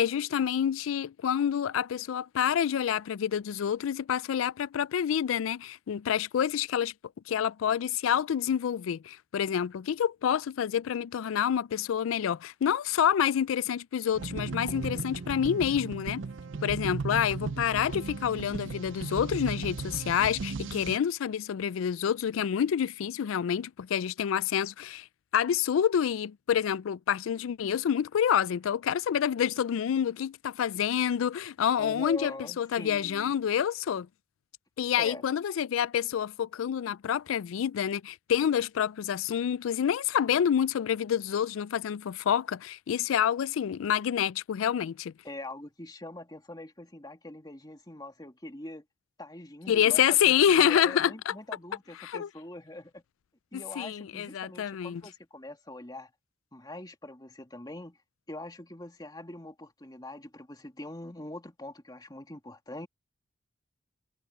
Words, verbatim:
É justamente quando a pessoa para de olhar para a vida dos outros e passa a olhar para a própria vida, né? Para as coisas que, elas, que ela pode se autodesenvolver. Por exemplo, o que, que eu posso fazer para me tornar uma pessoa melhor? Não só mais interessante para os outros, mas mais interessante para mim mesmo, né? Por exemplo, ah, eu vou parar de ficar olhando a vida dos outros nas redes sociais e querendo saber sobre a vida dos outros, o que é muito difícil realmente, porque a gente tem um acesso absurdo e, por exemplo, partindo de mim, eu sou muito curiosa, então eu quero saber da vida de todo mundo, o que que tá fazendo, onde a pessoa tá Sim. viajando, eu sou. E aí, É. quando você vê a pessoa focando na própria vida, né, tendo os próprios assuntos e nem sabendo muito sobre a vida dos outros, não fazendo fofoca, isso é algo, assim, magnético, realmente. É algo que chama a atenção, né? Tipo assim, dá aquela invejinha assim, nossa, eu queria estar agindo Queria igual ser essa assim. pessoa, é muito, muito adulta essa pessoa. E eu acho Sim, que justamente quando exatamente. você começa a olhar mais para você também, eu acho que você abre uma oportunidade para você ter um, um outro ponto que eu acho muito importante,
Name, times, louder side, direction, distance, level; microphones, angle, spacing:
voice 1, 0.0-6.9 7.3-16.2 16.6-25.1 25.3-34.1 34.8-45.1 49.7-51.3 52.0-52.3 53.5-55.0, left 9 dB, 80° left, 0.3 m, -28 dB
sound 1, 14.1-21.0, right 4 dB, 65° right, 0.5 m, -36 dB
voice 2, 31.8-33.3 35.0-35.2 45.2-48.8 49.2-53.0 53.5-56.1 56.5-58.0 58.3-62.9, left 1 dB, 20° left, 2.5 m, -43 dB
head